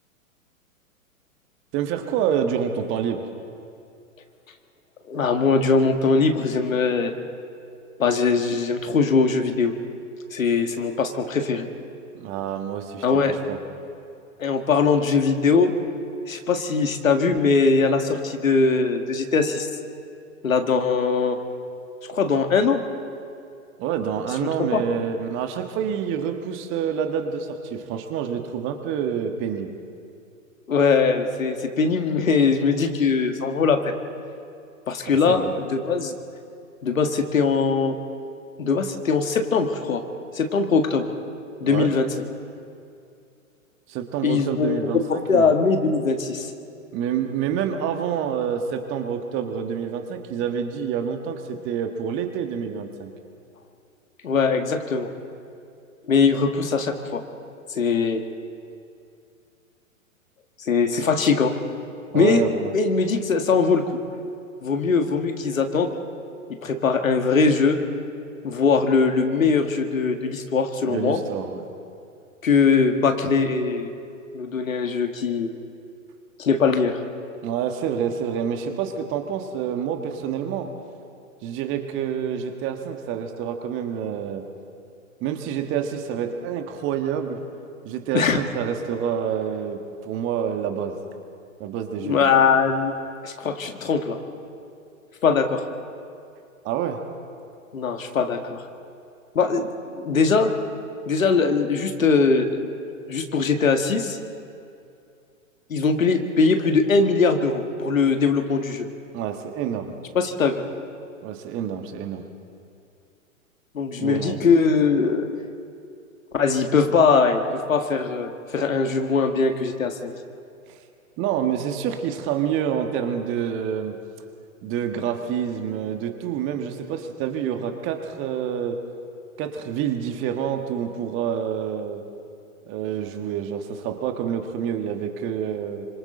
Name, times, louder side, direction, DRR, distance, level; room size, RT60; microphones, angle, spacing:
voice 1, 1.7-3.2 12.1-13.6 23.8-29.7 35.3-35.5 41.6-41.9 43.9-45.5 46.9-53.1 62.1-62.7 70.9-71.7 77.4-80.7 81.4-84.4 85.2-87.4 87.8-91.0 91.6-92.3 96.6-97.0 109.1-110.0 111.2-112.2 114.0-114.4 120.7-120.8 121.2-123.9 124.6-128.8 129.4-132.0 132.7-135.9, right 8 dB, 30° right, 6 dB, 1.6 m, -27 dB
voice 2, 5.1-7.2 8.0-9.7 10.3-11.7 13.0-13.4 14.4-15.7 16.3-19.7 20.4-21.4 22.1-22.8 24.4-24.8 30.7-33.9 34.9-35.4 35.7-36.1 36.8-38.0 38.6-40.0 40.3-41.1 41.6-42.1 44.2-46.5 54.2-55.1 56.1-57.2 57.7-58.2 60.6-61.5 62.1-62.5 62.7-64.0 64.6-66.0 66.6-67.8 68.4-71.2 72.4-73.9 74.3-75.5 76.4-77.0 88.1-88.4 92.0-92.9 93.2-94.2 95.2-95.6 97.7-98.6 99.4-100.5 101.1-102.6 103.1-104.2 105.7-108.9 110.2-110.6 113.7-115.3 116.4-120.1, left 4 dB, 70° left, 6 dB, 2.0 m, -21 dB
27.0 x 25.5 x 3.9 m, 2.5 s
figure-of-eight pair, 115°, 41 cm